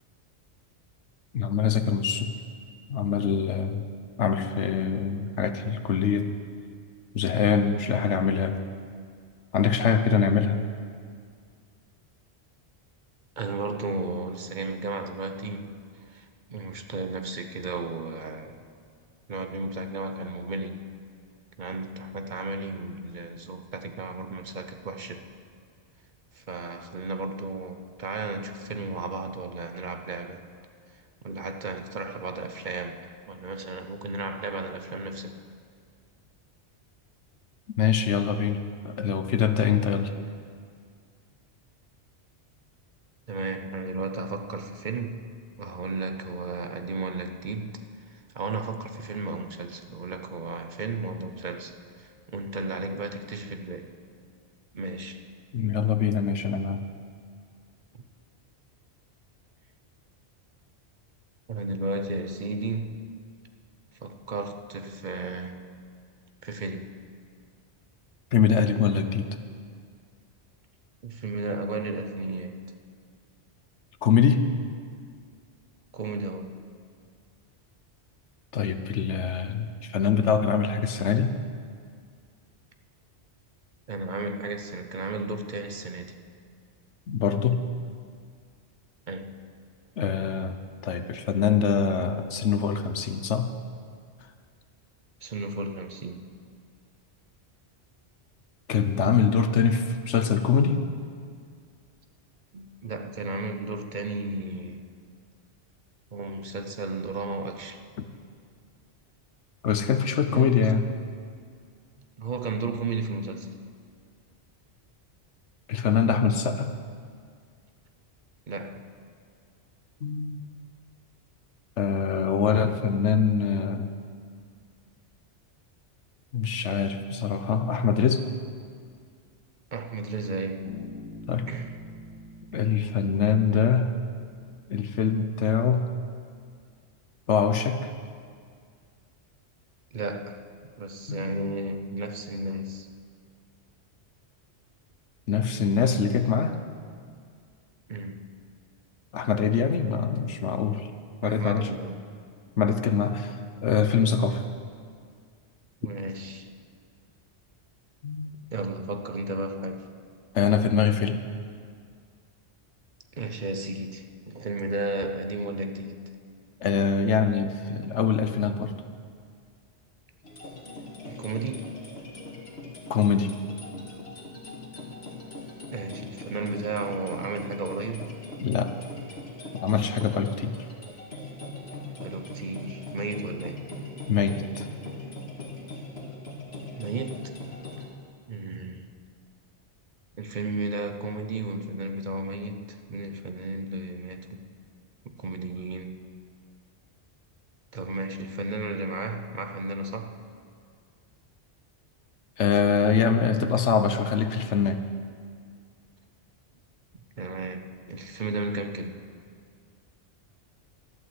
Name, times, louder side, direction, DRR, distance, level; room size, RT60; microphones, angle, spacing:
voice 1, 1.3-2.3 2.9-3.9 4.2-6.3 7.1-8.6 9.5-10.6 37.8-40.1 55.5-56.9 68.3-69.3 74.0-74.5 78.5-81.3 87.1-87.7 90.0-90.6 90.8-93.5 98.7-100.9 109.6-110.9 115.7-116.7 120.0-120.4 121.8-123.9 126.3-128.2 131.3-131.5 132.5-134.0 134.7-135.9 137.3-137.9 141.1-141.5 145.3-146.6 149.1-150.9 151.2-151.7 152.6-154.4 158.0-158.3 160.3-161.2 166.6-168.7 172.9-173.4 178.4-178.7 179.5-180.7 184.1-184.7 202.4-204.8, left 7 dB, 85° left, 9 dB, 1.2 m, -24 dB
voice 2, 13.4-15.8 16.1-18.6 19.3-20.8 21.6-25.2 26.3-30.4 31.2-35.4 43.3-45.2 45.6-47.8 48.1-51.7 52.0-53.9 54.7-55.2 61.5-63.0 64.0-65.7 66.4-66.9 71.0-72.6 75.9-76.5 83.9-86.1 89.1-89.4 95.2-96.2 102.5-104.8 106.1-107.8 110.3-110.7 112.2-113.5 118.5-118.8 126.5-126.6 129.7-130.8 131.5-131.7 139.9-140.4 140.8-142.9 147.9-148.3 151.2-152.0 155.8-156.5 158.5-159.9 163.2-166.1 171.0-171.7 175.7-178.1 179.1-179.2 182.0-183.6 186.7-187.2 187.8-187.9 188.3-188.9 190.2-194.5 195.0-196.0 197.7-200.1 207.2-208.9, right 3 dB, 45° right, 7 dB, 0.9 m, -33 dB
Bass guitar, 130.6-134.4, equal, 20° right, 3.2 m, -45 dB
sound 1, 170.2-187.8, left 2 dB, 60° left, 2.4 m, -40 dB
12.5 x 11.5 x 7.8 m, 2.1 s
omnidirectional pair, 1.2 m